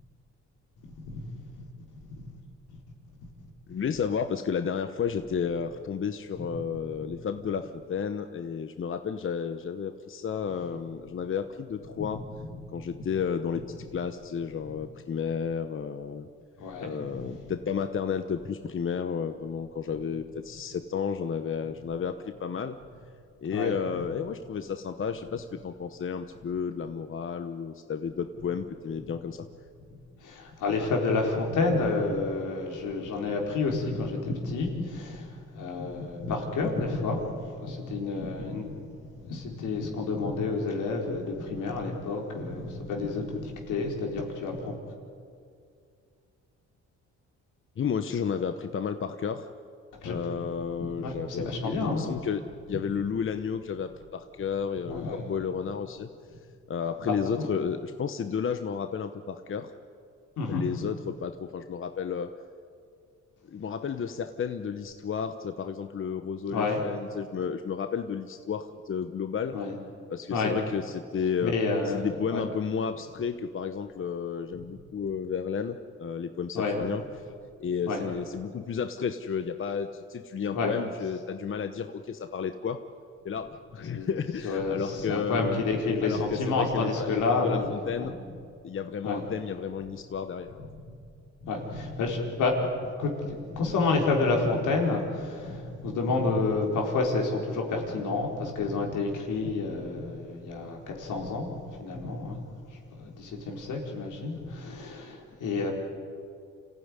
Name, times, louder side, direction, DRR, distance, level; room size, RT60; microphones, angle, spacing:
voice 1, 1.0-1.6 2.1-2.3 6.3-6.4 12.0-12.1 13.0-13.1 16.6-16.9 17.2-17.5 23.5-23.7 30.2-44.8 50.0-50.2 51.0-52.0 54.8-55.3 57.0-57.5 60.4-60.7 66.5-66.8 69.5-69.7 70.3-70.6 71.4-72.4 76.5-76.8 77.9-78.0 80.5-80.8 83.9-84.1 84.4-87.7 88.0-88.2 89.0-89.2 91.4-92.5 93.0-102.4 102.9-105.7, left 3 dB, 80° left, 1 dB, 4.4 m, -29 dB
voice 2, 3.7-12.2 12.7-13.6 13.9-16.3 16.8-22.1 22.4-22.8 23.4-29.5 47.8-49.5 50.0-52.4 52.7-56.1 56.7-59.7 60.5-62.3 63.4-69.6 70.1-71.5 71.8-77.0 77.6-82.8 83.2-85.6 86.0-88.1 88.6-90.7, left 6 dB, 45° left, 8 dB, 1.0 m, -32 dB
26.5 x 15.0 x 9.8 m, 2.3 s
cardioid pair, 90°, 30 cm